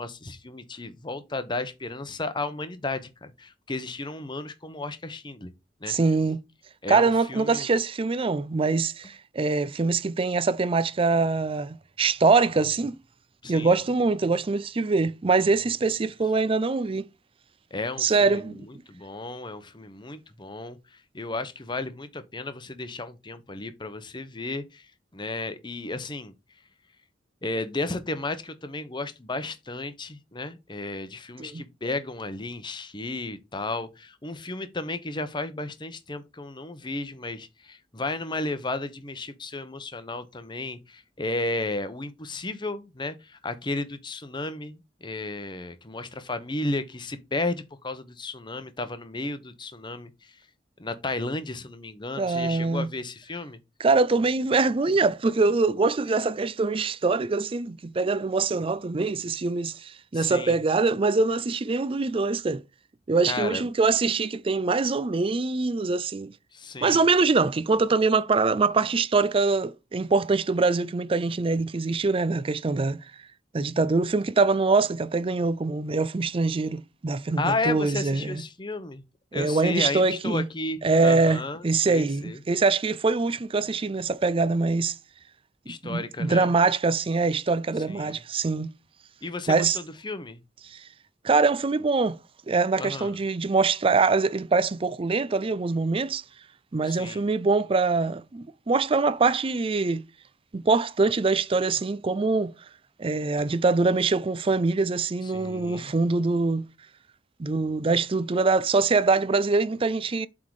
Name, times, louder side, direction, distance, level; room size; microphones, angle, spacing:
voice 1, 0.0-5.5 5.8-5.9 6.8-7.7 13.4-13.8 17.7-20.8 21.1-24.8 25.1-26.3 27.4-50.3 50.8-53.6 60.1-60.6 63.2-63.6 66.5-67.0 77.4-79.0 79.3-82.4 85.7-86.5 87.9-88.2 89.2-90.4 92.8-93.2 96.9-97.2 103.5-103.6 105.3-105.9, left 2 dB, 25° left, 0.9 m, -33 dB
voice 2, 5.9-6.4 6.9-13.0 13.5-17.1 18.0-18.7 31.4-31.6 52.2-52.9 53.8-62.6 63.1-66.3 66.8-73.0 73.5-78.4 79.3-80.5 80.8-84.9 85.8-88.7 89.5-89.8 90.7-90.8 91.2-92.2 92.5-96.2 96.7-100.0 100.5-102.5 103.0-106.6 107.4-110.3, right 3 dB, 30° right, 0.4 m, -24 dB
7.7 x 3.7 x 4.8 m
head